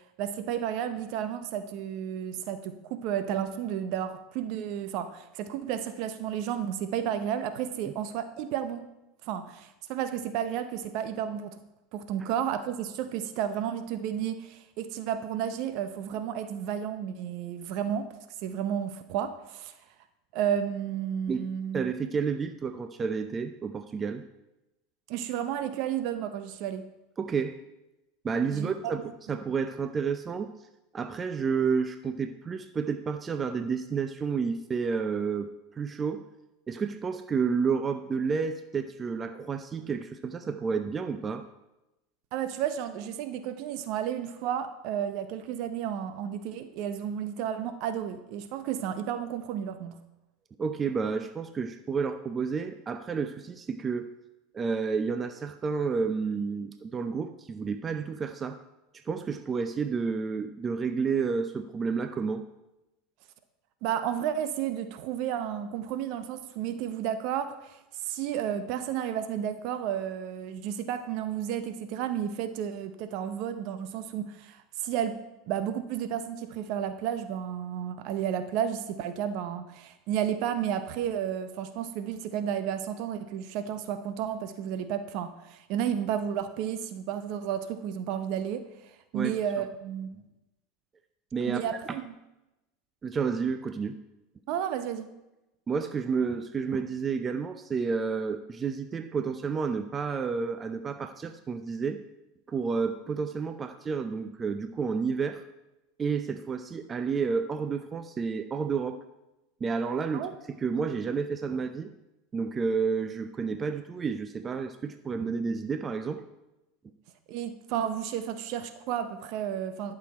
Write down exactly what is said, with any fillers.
Bah, c'est pas hyper agréable, littéralement, que ça te, ça te coupe, euh, t'as l'impression de- d'avoir plus de. Enfin, que ça te coupe la circulation dans les jambes, donc c'est pas hyper agréable. Après, c'est en soi hyper bon. Enfin, c'est pas parce que c'est pas agréable que c'est pas hyper bon pour ton, pour ton corps. Après, c'est sûr que si t'as vraiment envie de te baigner et que tu vas pour nager, euh, faut vraiment être vaillant, mais vraiment, parce que c'est vraiment froid. Euh, Et tu avais fait quelle ville, toi, quand tu avais été au Portugal? je suis vraiment allée que à Lisbonne, moi, quand j'y suis allée. Ok. Bah, J'ai Lisbonne, ça, pour- ça pourrait être intéressant. Après, je, je comptais plus peut-être partir vers des destinations où il fait euh, plus chaud. Est-ce que tu penses que l'Europe de l'Est, peut-être euh, la Croatie, quelque chose comme ça, ça pourrait être bien ou pas? Ah bah tu vois, j'ai- je sais que des copines, ils sont allées une fois, euh, il y a quelques années en, en été, et elles ont littéralement adoré. Et je pense que c'est un hyper bon compromis par contre. Ok, bah, je pense que je pourrais leur proposer. Après, le souci, c'est que euh, il y en a certains euh, dans le groupe qui voulaient pas du tout faire ça. Tu penses que je pourrais essayer de, de régler euh, ce problème-là comment? Bah en vrai, essayez de trouver un compromis dans le sens où mettez-vous d'accord. Si euh, personne n'arrive à se mettre d'accord, euh, je sais pas combien vous êtes, et cetera. Mais faites euh, peut-être un vote dans le sens où s'il y a bah, beaucoup plus de personnes qui préfèrent la plage, ben allez à la plage. Si c'est pas le cas, ben n'y allez pas. Mais après, euh, enfin je pense que le but c'est quand même d'arriver à s'entendre et que chacun soit content parce que vous allez pas. Enfin, il y en a ils vont pas vouloir payer si vous partez dans un truc où ils ont pas envie d'aller. Ouais, Mais c'est euh, sûr. Mais mais après, après, tiens, vas-y, continue. non non vas-y vas-y. Moi, ce que je me, ce que je me disais également, c'est euh, j'hésitais potentiellement à ne pas, euh, à ne pas partir, ce qu'on se disait, pour euh, potentiellement partir donc euh, du coup en hiver et cette fois-ci aller euh, hors de France et hors d'Europe. Mais alors là, le truc, c'est que moi, j'ai jamais fait ça de ma vie, donc euh, je connais pas du tout et je sais pas. Est-ce que tu pourrais me donner des idées, par exemple? Et enfin, vous, cher- enfin, tu cherches quoi à peu près? euh, Enfin,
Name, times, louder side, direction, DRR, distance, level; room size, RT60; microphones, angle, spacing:
voice 1, 0.2-8.9 9.2-11.6 11.9-18.1 18.4-19.7 20.3-21.8 25.1-26.9 28.5-29.0 42.3-50.0 63.8-67.8 68.0-75.2 75.5-88.7 89.1-90.2 91.4-92.1 94.5-95.1 110.1-110.3 117.3-120.0, right 9 dB, 60° right, 10 dB, 0.9 m, -32 dB
voice 2, 21.7-24.2 27.2-27.6 28.2-30.5 30.9-35.5 35.8-36.3 36.7-41.5 50.6-54.1 54.5-58.6 58.9-62.4 89.1-89.4 91.3-92.0 93.0-94.0 95.7-102.0 102.5-105.4 106.0-109.0 109.6-111.9 112.3-116.2, right 5 dB, 25° right, 9 dB, 0.6 m, -30 dB
11.0 x 6.3 x 4.4 m, 0.95 s
hypercardioid pair, 85°, 0 cm